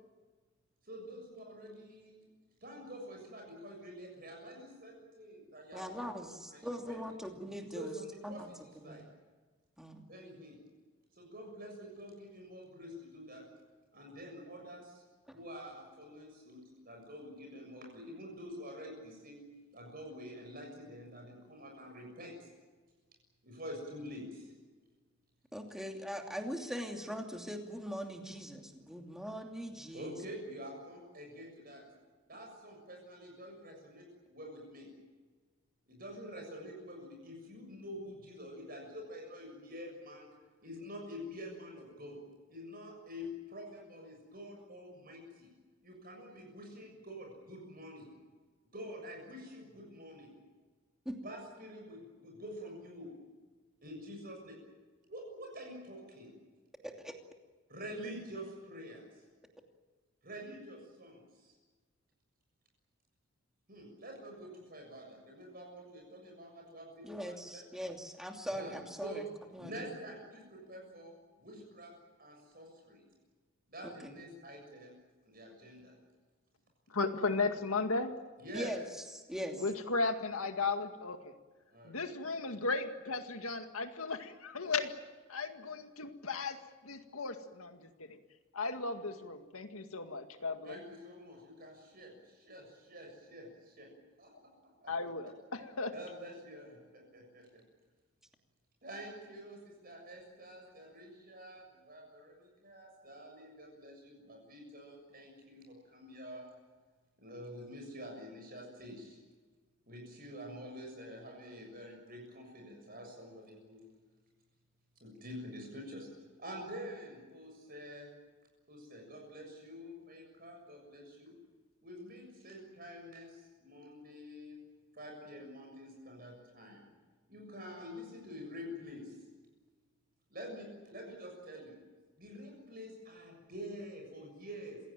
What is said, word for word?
So those who are already, thank God for Islam because really realizing certain things that you realize those who want to believe, they will come out to believe. Mm. Anything. So God bless him, God give him more grace to do that. And then others who are following suit, that God will give them more grace. Even those who are already deceived, that God will enlighten them, that they come out and repent before it's too late. Okay, I, I would say it's wrong to say good morning, Jesus. Good morning, Jesus. Okay, you have come again to that. That song personally doesn't resonate well with me. It doesn't resonate well with me. If you know who Jesus is, that Jesus is not a mere man, he's not a mere man of God. He's not a prophet, but he's God Almighty. You cannot be wishing God good morning. God, I wish you good morning. Bad spirit will, will go from you in Jesus' name. What, what are you talking? Religious prayers, religious songs. Hmm. Let's not go too far about that. Remember what we were talking about? How to have yes, yes. I'm sorry. I'm sorry. So, next time, please prepare for witchcraft and sorcery. That's okay. The next item on the agenda. For for next Monday? Yes. Yes. yes. Witchcraft and idolatry. Okay. Right. This room is great, Pastor John. I feel like I'm like I'm going to pass this course. No, I'm just kidding. I love this room. Thank you so much. God bless. Thank you so much. You can share, share, share, share, share. I will. God bless you. Thank you, Sister Esther, Sister Risha, Sister Veronica, Starling. God bless you, Sister Vito. Thank you for coming here. You know, we missed you at the initial stage. With you, I'm always uh, having a very great confidence. I have somebody who is deep in the scriptures. And then, who said, who said, God bless you, Maker, God bless you. We meet same time next Monday, five p m Mountain Standard Time. You can listen to the replays. Let me, let me just tell you, the replays are there for years.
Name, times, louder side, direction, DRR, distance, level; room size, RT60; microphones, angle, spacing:
voice 1, 0.8-2.2 2.6-7.0 7.7-9.0 10.1-10.6 11.1-13.5 13.9-15.0 15.3-19.4 19.7-22.5 23.4-24.5 29.9-31.8 32.3-34.9 35.9-40.3 40.6-42.2 42.5-45.5 45.8-48.1 48.7-50.3 51.2-53.1 53.8-54.6 55.1-56.3 57.7-59.0 60.2-61.5 63.7-67.6 68.5-68.7 69.0-69.2 69.6-71.9 72.2-73.0 73.7-74.9 75.2-76.0 78.4-78.7 81.7-82.1 90.6-93.9 94.2-94.5 94.8-94.9 95.9-97.6 98.8-106.4 107.2-109.2 109.9-113.9 115.0-116.1 116.4-118.1 118.7-121.3 121.8-124.6 124.9-126.9 127.3-129.1 130.3-131.8 132.2-134.8, equal, 45° right, 1 dB, 7.0 m, -47 dB
voice 2, 5.7-7.9 8.2-8.5 8.7-9.0 9.8-10.0 15.3-15.7 25.5-30.1 43.2-43.3 51.0-51.2 56.8-57.2 63.8-63.9 67.0-69.2 69.5-69.9 73.8-74.1 78.5-78.8 79.1-79.6, equal, ahead, 3 dB, 2.8 m, -41 dB
voice 3, 76.9-78.2 79.6-81.3 81.8-84.9 85.3-86.6 86.8-88.2 88.5-90.8 94.9-95.9, left 3 dB, 85° left, 7 dB, 2.0 m, -35 dB
27.0 x 17.5 x 9.2 m, 1.4 s
head